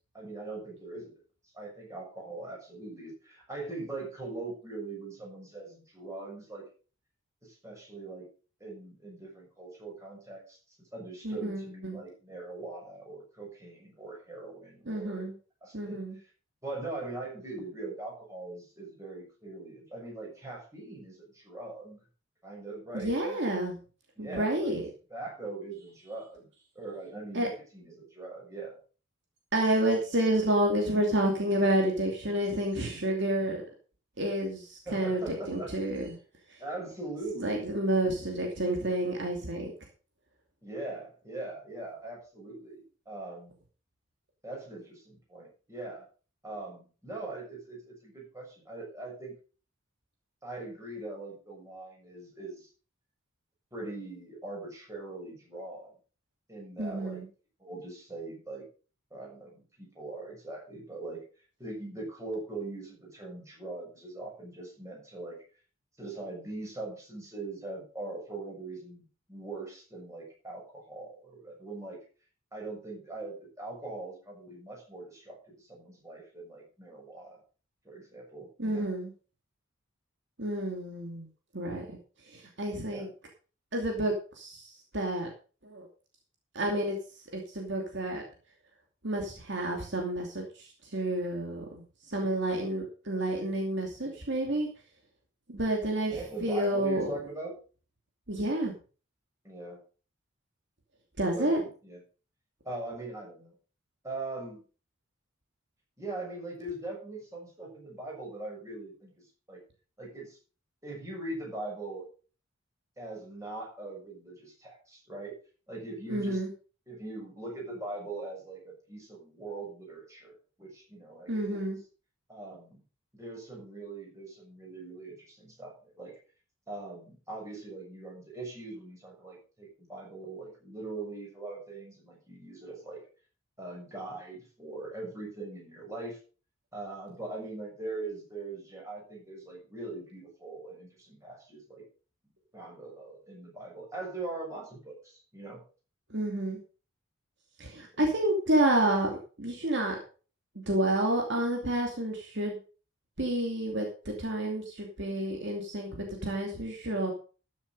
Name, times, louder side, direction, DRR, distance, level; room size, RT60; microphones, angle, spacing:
voice 1, 0.1-1.1 1.5-6.6 7.4-8.3 8.6-10.6 10.9-15.3 15.6-16.0 16.6-22.0 22.4-23.4 24.2-24.7 25.1-26.5 26.7-28.8 34.8-35.7 36.6-37.6 40.6-43.6 44.4-46.0 46.4-49.3 50.4-52.7 53.7-55.9 56.5-57.2 57.6-58.6 59.1-61.2 61.6-65.4 66.0-72.0 72.5-77.4 77.8-78.9 82.8-83.1 96.1-97.6 99.4-99.8 101.3-102.0 102.6-103.5 104.0-104.6 106.0-109.6 110.0-110.4 110.8-112.0 113.0-115.4 115.7-116.4 116.9-121.8 122.3-122.8 123.1-126.1 126.7-133.0 133.6-136.2 136.7-141.8 142.5-145.6, right 2 dB, 15° right, -2 dB, 6.7 m, -41 dB
voice 2, 11.2-12.0 14.9-15.3 15.7-16.2 22.9-23.8 24.2-24.8 27.3-27.5 29.5-33.6 34.2-36.0 37.4-39.7 56.8-57.2 78.6-79.1 80.4-81.3 81.5-81.8 82.3-83.1 83.7-85.3 85.6-85.9 86.5-87.0 87.3-88.2 89.0-91.8 92.1-94.7 95.5-97.1 98.3-98.7 101.2-101.6 116.1-116.5 121.3-121.8 146.1-146.6 147.6-149.1 149.4-150.0 150.7-152.6 153.2-157.1, right 1 dB, 55° right, 1 dB, 2.6 m, -29 dB
14.0 x 7.6 x 5.4 m, 0.36 s
head